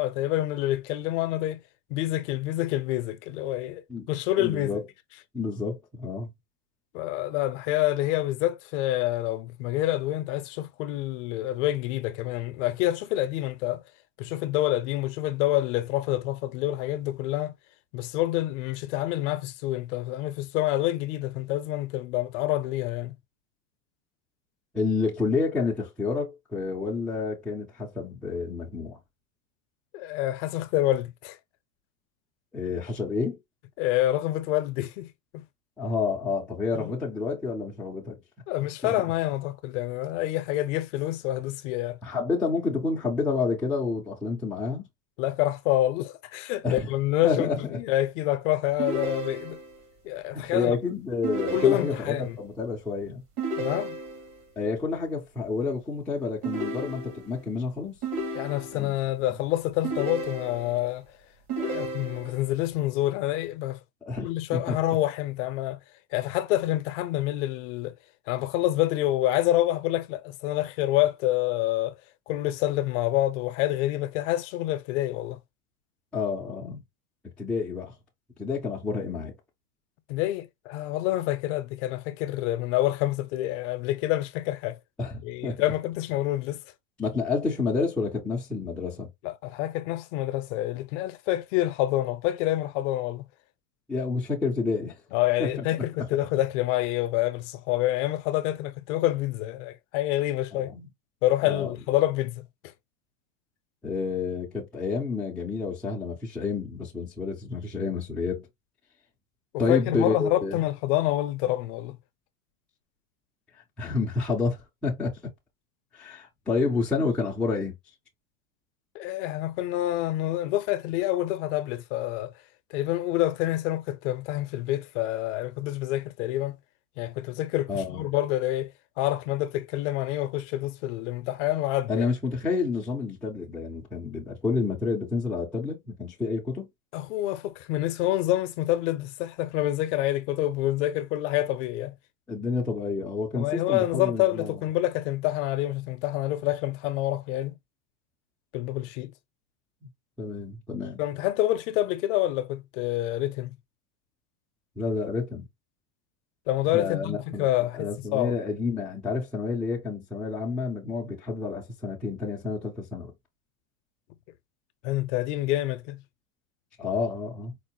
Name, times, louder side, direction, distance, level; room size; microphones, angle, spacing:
voice 1, 0.0-1.6 1.9-4.8 6.9-13.8 14.2-17.5 17.9-23.2 29.9-31.4 33.8-35.1 35.3-35.4 36.7-37.0 38.5-42.0 45.2-49.6 50.0-50.7 51.5-52.3 53.6-54.0 58.3-61.0 61.6-63.8 64.2-65.8 66.1-68.0 68.3-72.0 72.3-75.4 80.1-84.8 85.2-86.6 89.2-93.2 95.1-100.7 101.2-102.5 109.7-112.0 118.9-122.3 122.7-126.6 127.0-128.7 129.0-132.1 136.9-141.9 143.4-147.6 148.5-149.1 151.0-153.6 156.5-158.3 164.8-166.0, left 15 dB, 50° left, 0.6 m, -27 dB
voice 2, 4.4-4.8 5.3-6.3 24.7-29.0 32.5-33.4 35.8-38.2 38.8-38.9 42.0-44.9 46.6-46.9 47.2-47.7 50.3-53.2 54.6-58.0 58.7-58.9 64.0-64.8 76.1-76.8 77.4-77.9 78.4-79.3 85.0-85.6 87.0-89.1 93.9-94.9 95.4-95.7 100.5-100.9 101.4-101.7 103.8-108.5 109.6-110.6 113.8-115.2 115.9-117.7 127.7-128.0 131.9-136.7 142.3-144.6 149.8-149.9 150.2-151.0 154.8-155.5 156.7-163.1 166.8-167.5, left 4 dB, ahead, 0.4 m, -29 dB
sound 1, 48.8-49.8 51.2-52.3 53.4-54.4 56.4-57.4 58.0-59.0 59.8-60.9 61.5-62.5, right 2 dB, 75° right, 2.1 m, -33 dB
4.4 x 2.1 x 2.9 m
supercardioid pair, 135°, 46 cm